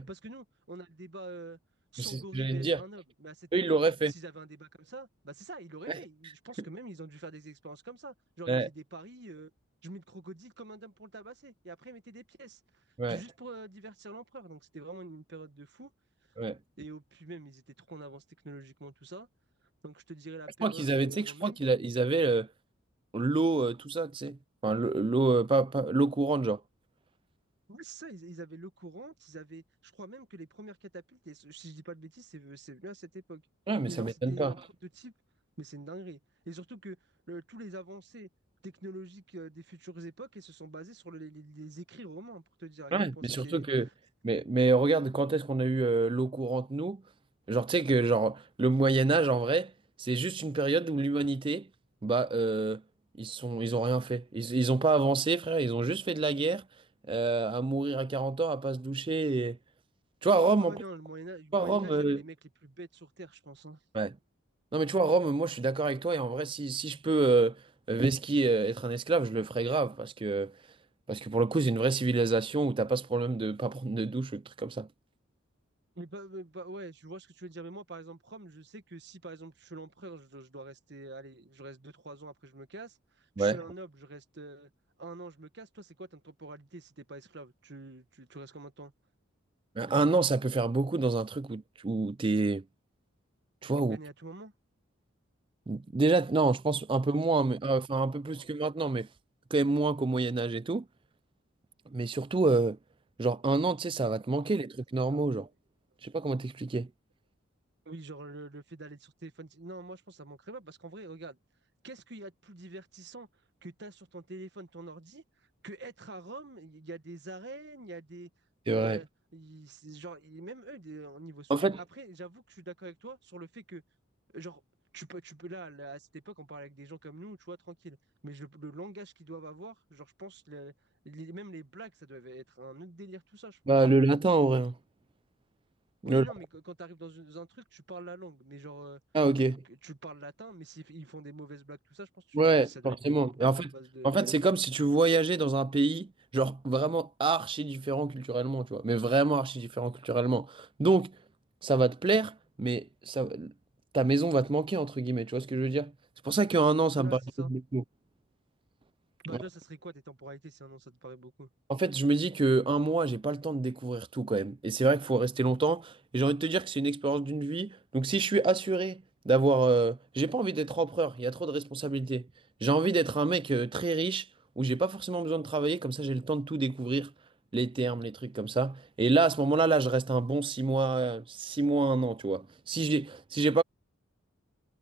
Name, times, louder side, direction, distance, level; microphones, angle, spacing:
voice 1, 0.1-1.6 1.9-3.8 4.1-9.5 9.8-12.6 13.1-15.9 16.8-19.3 19.8-21.6 27.7-33.4 33.9-35.1 35.6-36.2 36.4-37.0 37.3-38.3 38.6-43.6 60.6-62.4 62.6-63.8 75.9-84.7 85.0-88.9 93.9-94.5 98.3-98.5 107.8-111.4 111.8-113.3 113.6-115.2 115.6-118.3 118.7-119.1 119.3-123.8 124.3-124.6 124.9-128.0 128.2-130.7 131.0-133.9 136.0-139.0 139.4-144.2 157.0-157.5 159.2-161.5, right 2 dB, 55° right, 1.3 m, -45 dB
voice 2, 2.0-2.8 3.5-4.1 5.9-6.0 8.5-8.7 13.0-13.2 16.4-16.6 20.6-22.5 23.1-24.4 24.6-26.6 33.7-34.5 42.9-43.9 44.2-47.0 47.5-49.7 50.0-51.7 52.0-52.8 53.2-56.6 57.1-59.6 60.2-60.7 61.5-62.2 63.9-64.1 64.7-67.6 67.9-70.5 71.1-74.9 83.4-83.6 89.8-92.6 93.6-94.0 95.7-99.1 99.5-100.9 101.9-102.8 103.2-105.5 106.0-106.9 118.7-119.0 121.5-121.8 133.7-134.7 136.0-136.3 139.1-139.6 142.3-143.7 144.0-151.2 151.6-153.5 153.9-155.9 156.2-157.8 161.7-172.2 172.6-174.3 174.6-177.1 177.5-183.6, right 3 dB, 25° right, 0.3 m, -27 dB
head